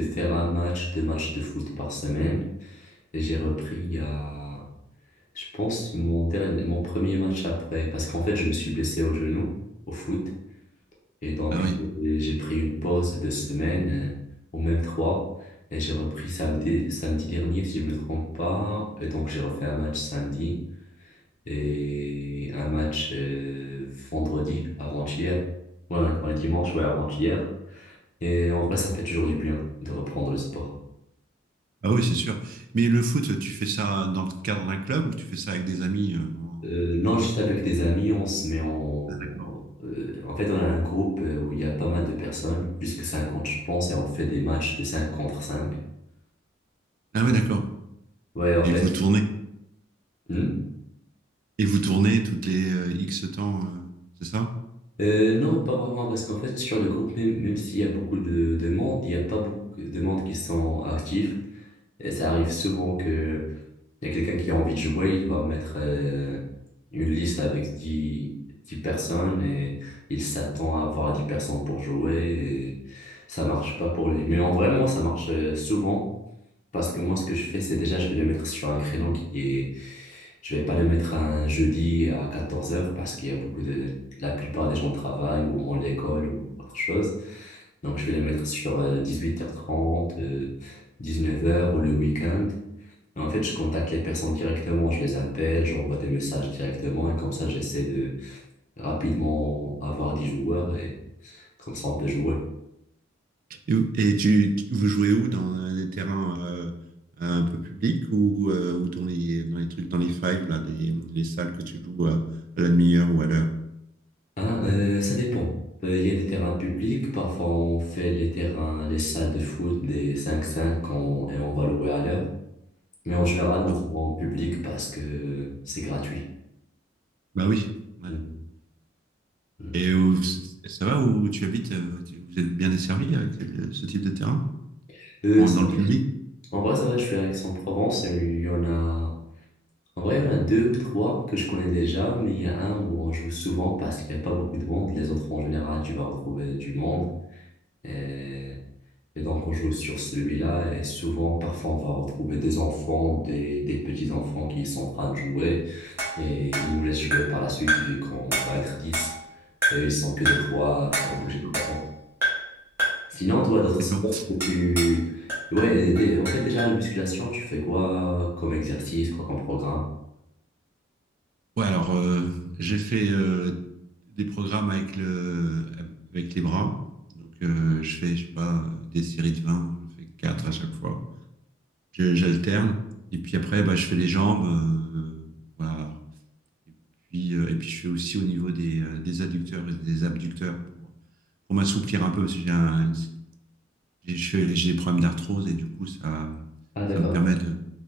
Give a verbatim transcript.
de faire un match, deux matchs de foot par semaine. Et j'ai repris il y a, je pense, mon, dernier- mon premier match après. Parce qu'en fait, je me suis blessé au genou, au foot. Et Ah donc, oui. euh, j'ai pris une pause de semaine, euh, ou même trois. Et j'ai repris samedi, samedi dernier, si je ne me trompe pas. Et donc, j'ai refait un match samedi et un match euh, vendredi, avant-hier. Ouais, on est dimanche, ouais, avant-hier. Et en vrai, ça fait toujours du bien de reprendre le sport. Ah oui, c'est sûr. Mais le foot, tu fais ça dans le cadre d'un club ou tu fais ça avec des amis euh, en- Euh, non, juste avec des amis, on se met Ah, en... d'accord. euh, en fait, on a un groupe euh, où il y a pas mal de personnes, plus que cinquante, je pense, et on fait des matchs de cinq contre cinq. Ah oui, d'accord. Ouais, en Et vous fait. tournez. Hmm. Et vous tournez toutes les euh, X temps, euh, c'est ça? Euh, non, pas vraiment, parce qu'en fait, sur le groupe, même, même s'il y a beaucoup de, de monde, il n'y a pas beaucoup de monde qui sont actifs. Et ça arrive souvent que il y a quelqu'un qui a envie de jouer, il va mettre euh, une liste avec dix dix personnes et il s'attend à avoir dix personnes pour jouer. Et ça marche pas pour lui. Mais en vrai, moi, ça marche euh, souvent. Parce que moi, ce que je fais, c'est déjà, je vais le mettre sur un créneau qui est je vais pas le mettre un jeudi à quatorze heures parce qu'il y a beaucoup de... La plupart des gens travaillent ou ont l'école ou autre chose. Donc je vais les mettre sur euh, dix-huit heures trente, euh, dix-neuf heures ou le week-end. Et en fait, je contacte les personnes directement, je les appelle, j'envoie des messages directement et comme ça, j'essaie de rapidement avoir dix joueurs et comme ça, on peut jouer. Et, vous et tu, tu- vous jouez où? Dans des terrains euh, un peu publics ou, euh, ou dans les, dans les trucs, dans les fives, là, les, les salles que tu joues à, à la demi-heure ou à l'heure? Ah, euh, ça dépend. Euh, Il y a des terrains publics, parfois on fait les terrains, les salles de foot des cinq cinq on- et on va louer à l'heure. Mais en général, on joue en public parce que c'est gratuit. Bah oui. Ouais. Mm. Et Mm. où- ça va où tu habites? euh, tu- Vous êtes bien desservi avec ce ce type de terrain? Euh, En- ça Dans le va. public? En vrai, ça va, je suis à Aix-en-Provence et il y en a. En vrai, il y en a deux, trois que je connais déjà, mais il y a un où on joue souvent parce qu'il n'y a pas beaucoup de monde. Les autres, en général, tu vas retrouver du monde. Et, et donc, on joue sur celui-là et souvent, parfois, on va retrouver des enfants, des, des petits-enfants qui sont en train de jouer et ils nous laissent jouer par la suite vu qu'on va être dix et ils sont que de trois à bouger tout le temps. Sinon, toi, d'autres D'accord. sports que tu... Ouais, des- en fait, déjà, la musculation, tu fais quoi comme exercice, quoi comme programme? Ouais, alors euh, j'ai fait euh, des programmes avec le, avec les bras. Donc euh, je fais, je sais pas, des séries de vingt, je fais quatre à chaque fois. Je- J'alterne. Et puis après, bah, je fais les jambes. euh, voilà. Puis, euh, et puis je fais aussi au niveau des, euh, des adducteurs et des abducteurs pour, pour m'assouplir un peu parce que j'ai un, j'ai j'ai- j'ai des problèmes d'arthrose et du coup ça, Ah, ça me d'accord. permet de,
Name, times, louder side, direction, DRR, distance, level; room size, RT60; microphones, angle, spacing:
voice 1, 0.0-4.7 5.3-9.5 9.9-10.3 11.2-14.1 14.5-20.6 21.0-21.1 21.5-25.4 25.9-28.0 28.2-30.7 36.6-45.8 48.3-48.9 50.3-50.6 55.0-61.6 62.0-63.6 64.0-66.4 66.9-68.3 68.7-76.1 76.7-83.9 84.2-92.6 93.2-98.4 98.8-100.9 101.2-102.4 114.4-115.5 115.8-122.3 123.0-126.2 128.1-128.3 129.6-129.8 134.9-135.5 136.5-139.1 140.0-147.4 147.8-148.5 149.2-159.1 159.7-161.8 163.1-163.9 164.3-169.8 196.8-197.3, equal, 40° left, -3 dB, 0.6 m, -27 dB
voice 2, 31.8-36.9 39.1-39.5 47.1-47.7 48.6-49.2 51.6-53.9 54.2-54.5 103.7-106.8 107.2-112.2 112.6-113.5 123.7-123.8 127.3-127.7 128.0-128.2 129.7-134.5 135.4-136.0 161.2-161.5 163.9-164.2 171.6-173.6 174.1-176.8 177.2-181.0 181.9-182.8 183.1-185.3 185.6-185.9 187.1-190.9 191.5-193.1 194.0-196.5 197.0-197.6, right 3 dB, 45° right, 6 dB, 0.3 m, -25 dB
sound 1, 156.0-157.4 157.7-158.0 158.3-159.3 159.6-160.0 160.2-160.6 160.9-161.9 162.2-162.5 162.8-163.1 164.4-165.0 165.3-166.8, right 1 dB, 10° right, 1.0 m, -27 dB
3.9 x 2.3 x 3.1 m, 0.82 s
head